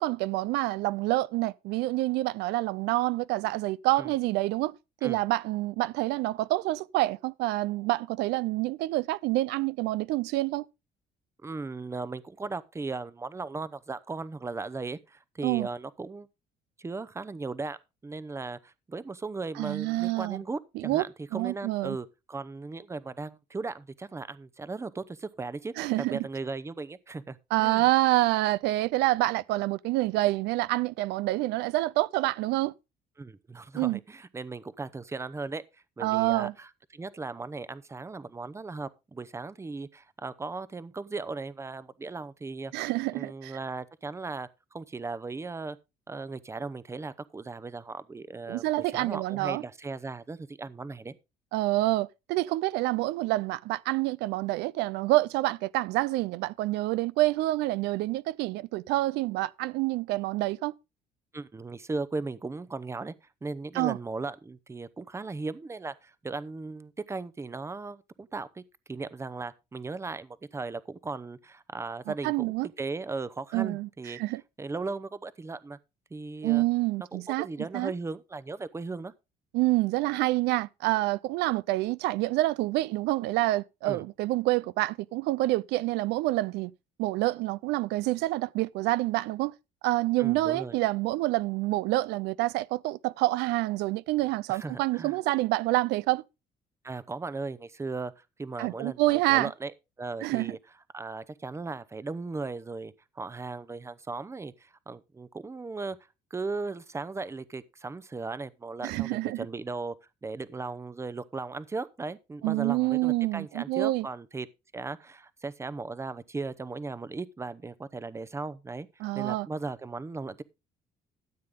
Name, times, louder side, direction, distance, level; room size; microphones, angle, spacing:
voice 1, 0.0-4.7 5.0-10.7 15.4-15.7 19.6-20.4 20.8-21.0 21.3-22.0 25.8-26.2 27.5-32.7 33.7-34.0 36.0-36.5 42.7-43.6 48.5-49.6 51.5-60.7 63.7-64.0 72.1-72.7 73.5-74.4 76.4-77.9 79.5-86.7 87.0-89.5 89.8-96.2 98.6-99.5 100.2-100.5 108.8-109.5 112.4-114.1 119.0-119.5, right 18 dB, 90° right, 0.5 m, -27 dB
voice 2, 11.4-16.3 16.8-27.9 33.2-35.6 36.0-42.7 43.1-45.8 46.1-51.2 61.3-63.1 63.4-68.6 68.9-74.2 74.6-75.8 76.1-76.6 77.1-79.1 83.8-84.0 90.2-90.8 94.5-95.2 96.8-99.7 100.0-100.6 100.9-106.0 106.3-109.9 110.2-114.5 114.7-118.9 119.1-120.4, right 3 dB, 15° right, 0.7 m, -37 dB
13.5 x 7.6 x 3.7 m
cardioid pair, 110°, 17 cm